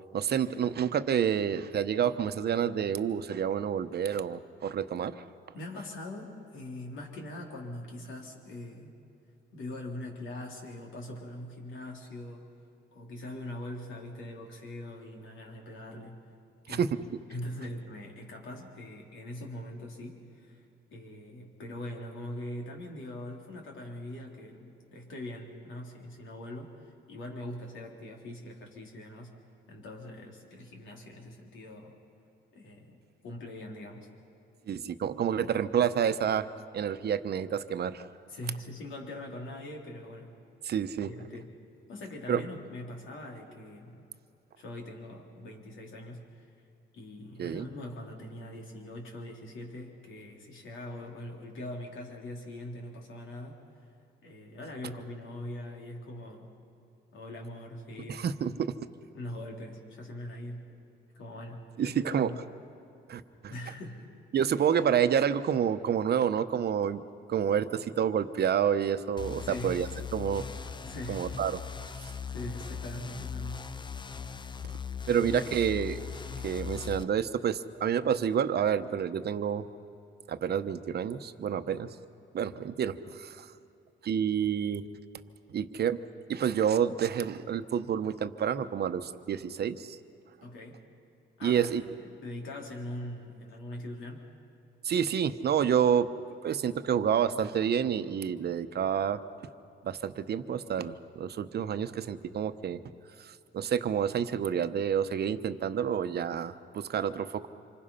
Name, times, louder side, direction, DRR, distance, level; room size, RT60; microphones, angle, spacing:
voice 1, 0.1-5.2 16.7-16.9 34.7-36.5 36.7-38.1 40.6-41.1 42.3-42.4 47.4-47.7 58.1-58.5 61.8-62.3 63.1-63.2 64.3-67.0 67.3-70.4 71.1-71.6 71.9-72.1 75.1-76.0 76.4-79.6 80.3-81.9 82.3-83.5 84.0-84.8 85.5-86.0 86.3-90.0 91.4-91.8 94.8-96.1 96.4-99.2 99.8-102.8 103.2-107.5, right 8 dB, 55° right, 11 dB, 1.0 m, -29 dB
voice 2, 5.5-8.9 9.5-12.5 12.9-16.3 16.7-16.9 17.3-29.3 29.7-32.0 32.5-34.1 38.3-40.3 41.0-41.5 41.9-44.0 44.6-46.3 46.9-53.6 54.2-56.5 57.1-58.4 59.1-60.8 61.1-62.4 63.5-64.1 69.4-69.9 70.8-71.3 72.0-73.7 81.7-81.8 90.4-90.8 91.4-94.3, left 1 dB, 75° left, 0 dB, 3.8 m, -42 dB
sound 1, 69.2-77.0, left 6 dB, 25° left, 0.7 m, -39 dB
27.0 x 25.0 x 5.7 m, 2.8 s
cardioid pair, 90°, 20 cm